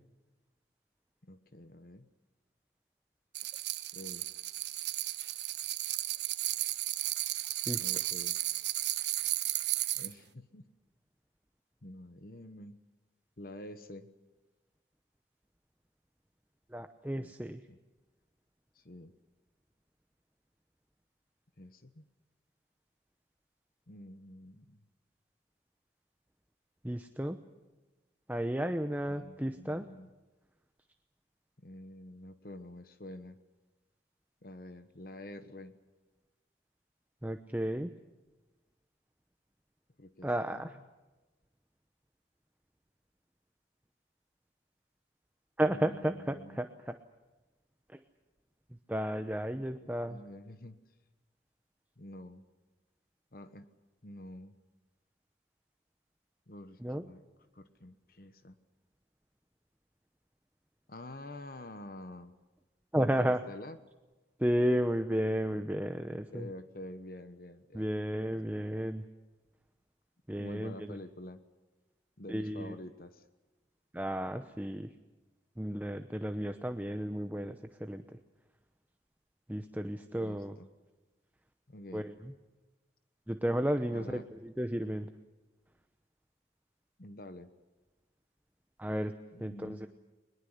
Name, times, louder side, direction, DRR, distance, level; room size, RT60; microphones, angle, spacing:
voice 1, 1.3-2.1 3.9-4.3 7.8-8.4 9.9-10.7 11.8-12.8 13.4-14.1 17.1-17.3 17.7-17.8 18.7-19.1 21.6-22.1 23.9-24.8 29.1-30.1 31.6-33.4 34.4-35.8 40.0-40.8 45.7-46.6 49.8-50.8 52.0-52.5 53.3-53.7 54.0-54.6 56.5-57.2 57.5-58.6 60.9-62.3 62.9-63.8 66.1-67.9 70.4-71.4 72.2-73.2 80.2-80.7 81.7-82.1 83.9-84.3 87.0-87.5 89.3-89.9, left 1 dB, 55° left, 10 dB, 1.1 m, -48 dB
sound 1, 3.3-10.1, right 15 dB, 75° right, 1.3 m, -34 dB
voice 2, 16.7-17.6 26.8-27.4 28.3-29.8 37.2-37.9 40.2-40.8 45.6-46.9 47.9-48.0 48.9-50.2 56.8-57.0 62.9-63.4 64.4-66.5 67.7-69.0 70.3-71.0 72.3-72.7 73.9-74.9 75.6-78.0 79.5-80.6 81.9-82.1 83.3-85.1 88.8-89.1 89.4-89.9, equal, 10° right, 7 dB, 0.8 m, -33 dB
22.5 x 21.5 x 8.0 m, 1.2 s
head